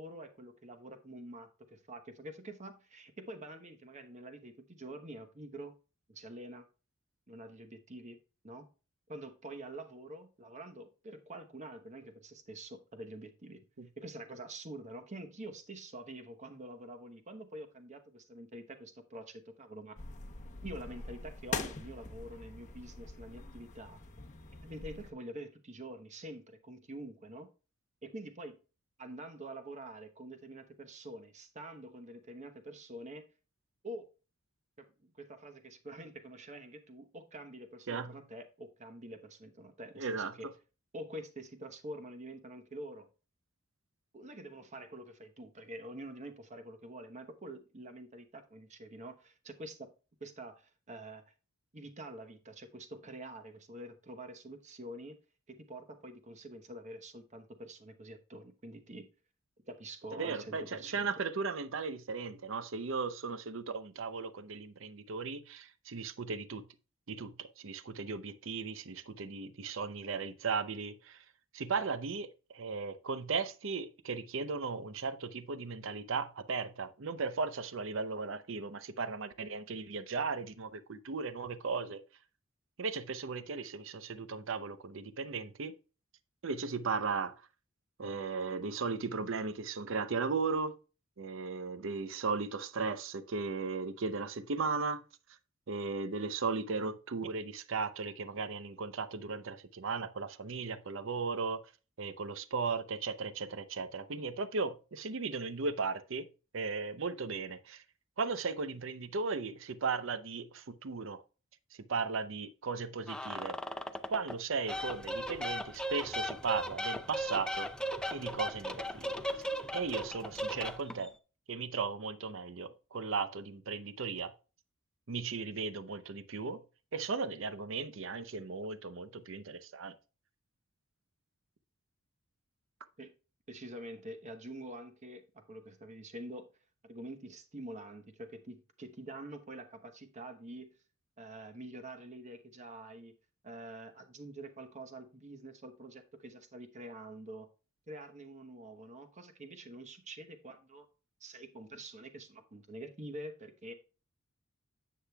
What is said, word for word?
è quello che lavora come un matto, che fa, che fa, che fa, che fa, e poi banalmente magari nella vita di tutti i giorni è pigro, non si allena, non ha degli obiettivi, no? Quando poi al lavoro, lavorando per qualcun altro, neanche per se stesso, ha degli obiettivi. E questa è una cosa assurda, no? Che anch'io stesso avevo quando lavoravo lì. Quando poi ho cambiato questa mentalità, questo approccio, ho detto, cavolo, ma io la mentalità che ho nel mio lavoro, nel mio business, nella mia attività, è la mentalità che voglio avere tutti i giorni, sempre, con chiunque, no? E quindi poi andando a lavorare con determinate persone, stando con determinate persone, o questa frase che sicuramente conoscerai anche tu, o cambi le persone yeah. intorno a te o cambi le persone intorno a te, nel esatto. senso che o queste si trasformano e diventano anche loro, non è che devono fare quello che fai tu, perché ognuno di noi può fare quello che vuole, ma è proprio la mentalità, come dicevi, no? C'è questa, questa eh, vività alla vita, c'è questo creare, questo voler trovare soluzioni che ti porta poi di conseguenza ad avere soltanto persone così attorno, quindi ti capisco. È vero, beh, c'è, c'è un'apertura mentale differente, no? Se io sono seduto a un tavolo con degli imprenditori, si discute di tutti, di tutto, si discute di obiettivi, si discute di, di sogni realizzabili, si parla di eh, contesti che richiedono un certo tipo di mentalità aperta, non per forza solo a livello lavorativo, ma si parla magari anche di viaggiare, di nuove culture, nuove cose. Invece spesso e volentieri, se mi sono seduto a un tavolo con dei dipendenti, invece si parla eh, dei soliti problemi che si sono creati a lavoro, eh, del solito stress che richiede la settimana, eh, delle solite rotture di scatole che magari hanno incontrato durante la settimana con la famiglia, col lavoro, eh, con lo sport, eccetera, eccetera, eccetera. Quindi è proprio, si dividono in due parti eh, molto bene. Quando sei con gli imprenditori si parla di futuro, si parla di cose positive. Quando sei con dei dipendenti spesso si parla del passato e di cose negative. E io sono sincero con te che mi trovo molto meglio col lato di imprenditoria, mi ci rivedo molto di più e sono degli argomenti anche molto molto più interessanti. Sì, decisamente, e aggiungo anche a quello che stavi dicendo argomenti stimolanti, cioè che ti, che ti danno poi la capacità di Uh, migliorare le idee che già hai, uh, aggiungere qualcosa al business o al progetto che già stavi creando, crearne uno nuovo, no? Cosa che invece non succede quando sei con persone che sono appunto negative, perché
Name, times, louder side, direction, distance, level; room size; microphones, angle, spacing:
voice 1, 0.0-5.7 6.1-6.7 7.3-8.2 8.4-8.7 9.1-13.6 14.0-20.0 20.6-24.0 24.5-27.5 28.0-28.6 29.0-33.2 33.8-34.1 34.8-40.5 40.9-43.1 44.1-49.9 50.2-51.3 51.7-55.2 55.5-59.1 59.7-61.1 133.0-133.1 133.5-136.5 136.8-140.8 141.2-143.1 143.4-147.5 147.9-150.9 151.2-153.7, right 1 dB, 35° right, 1.0 m, -47 dB
sound 1, 20.0-25.1, left 3 dB, 35° left, 0.8 m, -43 dB
voice 2, 37.9-38.2 40.0-40.4 60.1-66.7 67.1-71.2 71.5-82.0 82.8-85.7 86.4-87.4 88.0-90.8 91.2-95.0 95.7-101.6 102.0-106.3 106.5-107.8 108.2-111.2 111.9-113.6 114.1-117.7 118.1-119.5 119.7-121.1 121.5-124.3 125.1-126.6 126.9-129.9, right 4 dB, 65° right, 0.6 m, -36 dB
sound 2, 113.1-114.4 114.7-121.1, equal, 5° left, 0.4 m, -37 dB
10.0 x 7.6 x 2.3 m
head